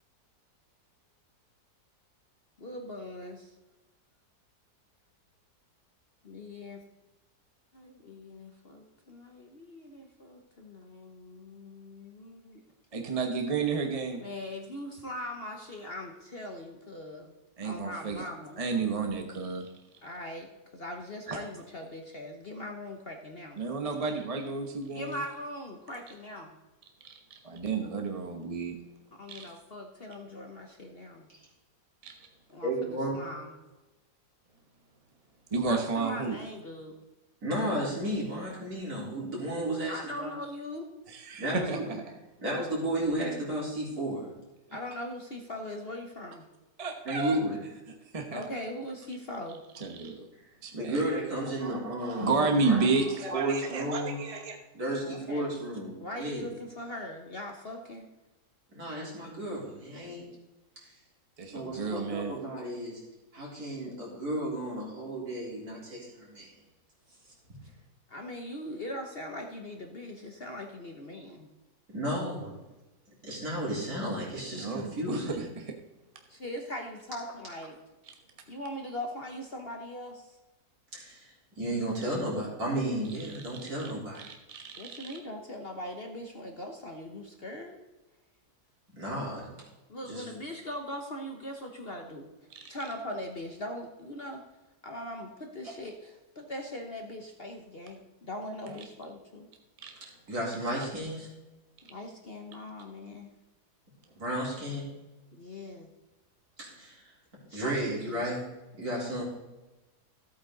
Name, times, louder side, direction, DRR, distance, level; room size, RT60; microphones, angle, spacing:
voice 1, 2.6-3.6 6.2-6.8 7.7-12.6 14.1-17.3 17.6-18.6 20.0-23.6 24.9-26.6 29.1-31.3 32.5-33.6 35.7-37.0 39.9-40.9 44.7-46.5 48.3-49.6 55.0-55.5 56.0-58.1 67.6-67.7 68.1-71.5 76.3-77.8 78.5-80.4 84.8-87.8 89.9-92.3 92.7-94.4 94.8-99.5 101.9-103.3 105.3-105.9 107.4-108.3 109.0-109.2, left 1 dB, 40° left, 3 dB, 1.1 m, -41 dB
voice 2, 12.9-14.2 17.6-18.2 18.6-19.7 21.3-21.4 23.6-25.2 27.4-28.8 29.3-29.5 32.0-32.1 35.5-36.3 41.1-42.0 46.8-47.4 47.9-48.4 49.7-50.3 50.6-51.0 51.6-54.6 61.4-62.3 74.5-75.7 83.5-83.7 84.2-85.0 98.7-98.8 99.8-99.9, right 4 dB, 25° right, 3 dB, 0.9 m, -31 dB
voice 3, 32.6-33.2 37.4-40.3 41.4-41.9 42.4-44.3 47.1-47.6 50.7-54.2 54.7-56.5 58.7-60.3 61.5-63.0 63.3-66.5 71.9-72.5 73.2-75.4 80.9-84.2 88.9-89.5 90.1-90.2 100.3-101.3 104.2-104.9 106.6-107.1 107.5-108.4 108.7-109.2, right 1 dB, 60° right, -5 dB, 4.3 m, -33 dB
14.5 x 8.5 x 3.9 m, 1.1 s
omnidirectional pair, 1.8 m